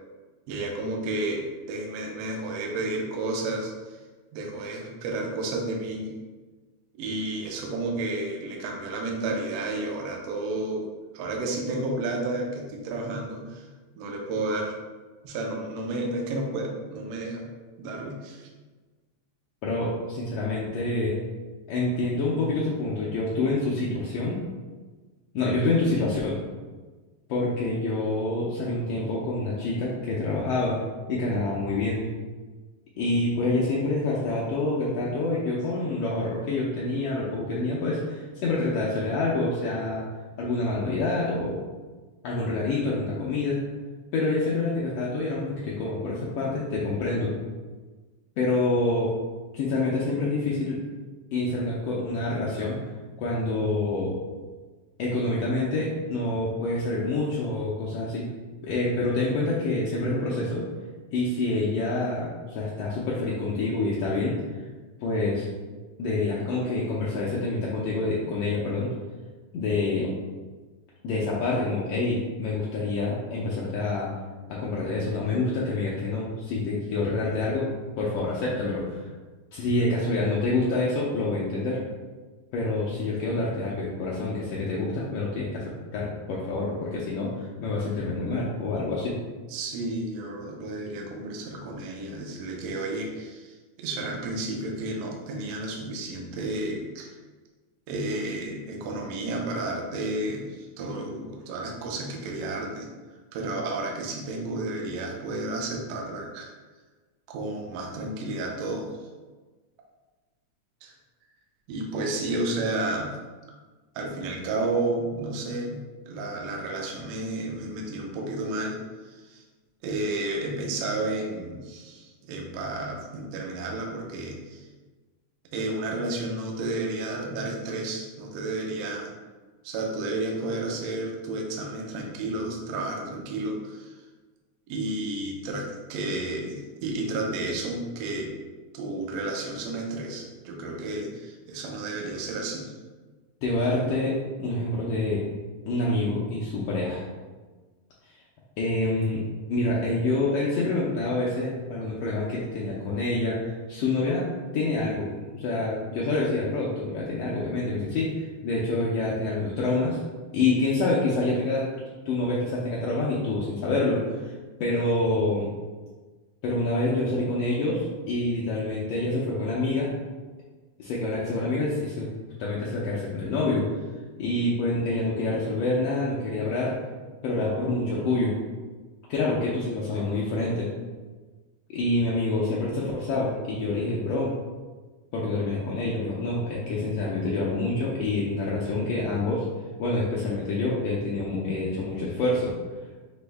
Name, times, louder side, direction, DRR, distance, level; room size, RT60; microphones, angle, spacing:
voice 1, 0.5-4.0 4.3-6.1 7.0-10.9 11.1-13.7 14.0-14.7 15.2-17.5 17.8-18.5 89.5-97.2 97.9-102.9 103.3-106.5 107.3-109.0 110.8-110.9 111.7-113.2 113.9-115.8 116.1-118.8 119.0-119.4 119.8-124.7 125.5-129.1 129.6-134.0 134.7-138.3 138.7-142.7, right 2 dB, 80° right, 0 dB, 1.5 m, -31 dB
voice 2, 19.6-21.1 21.7-24.4 25.3-26.4 27.3-30.8 31.1-32.1 33.0-40.0 40.4-41.6 42.2-43.6 44.1-47.3 48.4-49.1 49.5-50.8 51.3-52.8 53.2-54.2 55.0-58.3 58.6-60.6 61.1-64.3 65.0-65.5 66.0-68.9 69.5-70.1 71.0-74.1 74.5-77.7 78.0-79.1 79.5-81.8 82.5-85.6 85.9-89.2 143.4-145.2 145.6-147.0 148.6-149.2 149.5-154.2 154.5-155.1 155.3-160.0 160.3-161.7 162.1-164.3 164.6-165.5 166.4-169.9 170.8-172.1 172.4-173.6 174.2-176.7 177.2-178.3 179.1-180.7 181.7-184.3 185.1-189.5 189.8-192.5, left 2 dB, 85° left, -5 dB, 1.4 m, -27 dB
6.1 x 2.0 x 3.3 m, 1.3 s
omnidirectional pair, 3.5 m